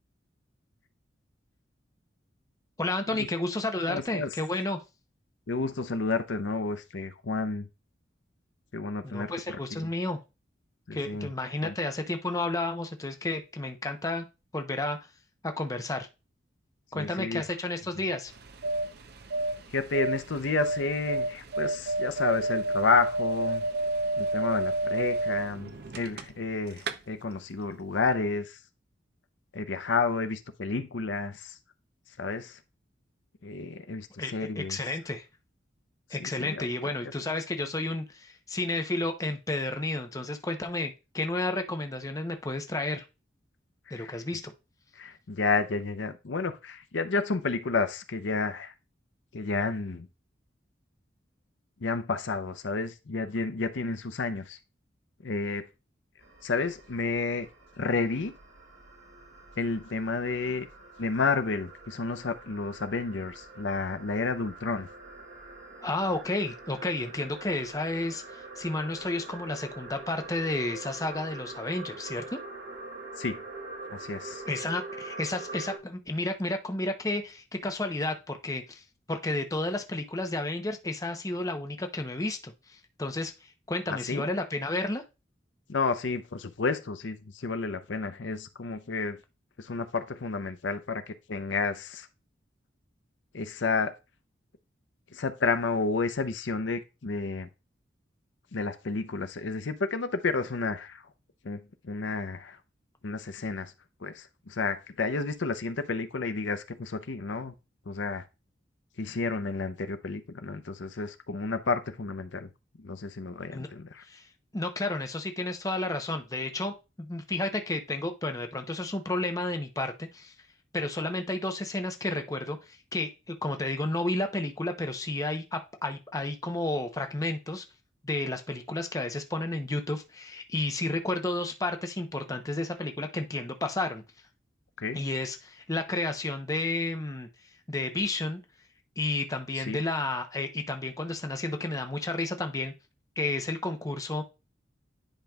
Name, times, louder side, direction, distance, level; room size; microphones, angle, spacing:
voice 1, 2.8-4.8 9.0-10.2 10.9-14.2 14.5-15.0 15.4-16.1 16.9-18.3 34.2-35.2 36.1-43.0 43.9-44.5 65.8-72.4 74.5-85.0 113.5-113.7 114.0-114.3 114.5-120.3 120.7-127.6 128.0-134.0 134.9-137.3 137.7-138.4 139.0-142.7 143.2-144.2, left 2 dB, 20° left, 0.7 m, -32 dB
voice 2, 3.9-4.3 5.5-7.7 8.7-9.9 10.9-11.3 11.6-11.7 16.9-17.4 18.0-18.1 19.7-23.7 24.2-28.6 29.5-31.6 32.2-32.6 33.4-34.8 36.1-36.7 43.9-44.2 45.0-48.7 49.3-50.1 51.8-54.6 55.2-55.7 56.4-57.5 57.8-58.3 59.6-60.7 61.0-64.9 73.2-73.4 73.9-74.4 83.9-84.3 85.7-89.2 89.6-92.1 93.3-93.9 95.1-97.5 98.5-101.0 101.4-102.6 103.0-103.7 104.0-107.5 107.9-108.2 109.0-112.5 112.8-114.0 134.8-135.0 139.6-139.8, left 4 dB, 80° left, 0.7 m, -31 dB
sound 1, 18.3-26.5 26.8-26.9, right 2 dB, 55° right, 0.7 m, -30 dB
sound 2, 56.2-75.8, right 3 dB, 85° right, 2.7 m, -44 dB
10.5 x 5.2 x 2.3 m
head